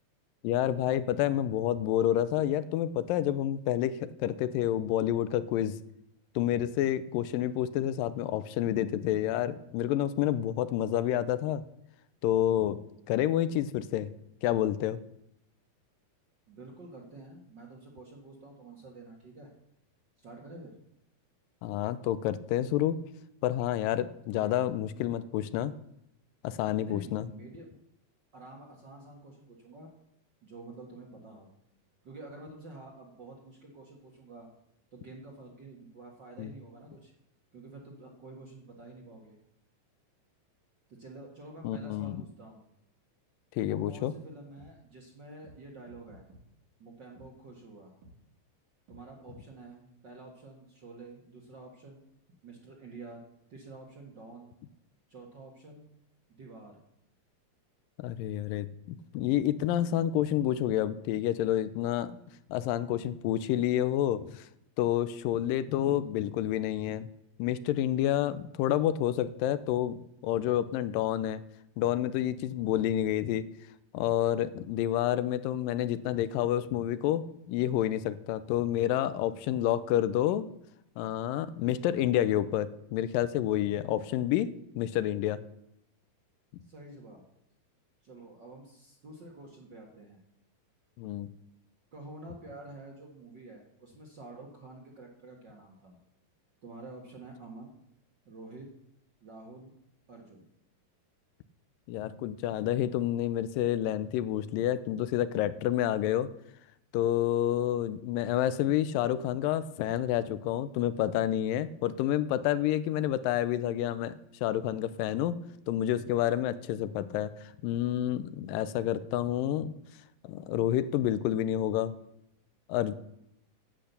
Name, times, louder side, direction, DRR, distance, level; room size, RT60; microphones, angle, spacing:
voice 1, 0.4-5.8 6.4-11.6 12.2-12.8 13.1-14.1 14.4-15.0 21.6-23.0 23.4-25.7 26.4-27.3 36.4-36.5 41.6-42.2 43.6-44.1 58.0-62.2 62.5-64.5 64.8-67.1 67.4-70.0 70.2-71.4 71.8-73.5 73.9-80.5 81.0-85.4 91.0-91.3 101.9-106.3 106.9-114.1 114.4-115.4 115.7-117.3 117.6-119.7 120.2-121.9 122.7-122.9, left 12 dB, 80° left, 14 dB, 2.2 m, -29 dB
voice 2, 16.5-19.5 20.2-20.7 24.4-24.7 26.8-27.7 28.3-29.9 30.4-31.5 32.0-34.5 34.9-37.1 37.5-39.4 40.9-42.6 43.6-46.3 46.8-47.9 48.9-52.0 52.4-53.2 53.5-54.5 55.1-55.9 56.3-56.8 86.6-87.2 88.0-90.2 91.9-96.0 96.6-97.8 98.2-98.7 99.2-99.7 100.1-100.5, right 2 dB, 45° right, 0 dB, 1.5 m, -48 dB
sound 1, 44.6-44.7 45.4-45.6 45.9-46.4 47.2-47.3 48.0-48.2 48.9-49.0 49.3-49.4, right 1 dB, 65° right, 3.0 m, -53 dB
10.5 x 8.6 x 6.8 m, 0.80 s
omnidirectional pair, 4.0 m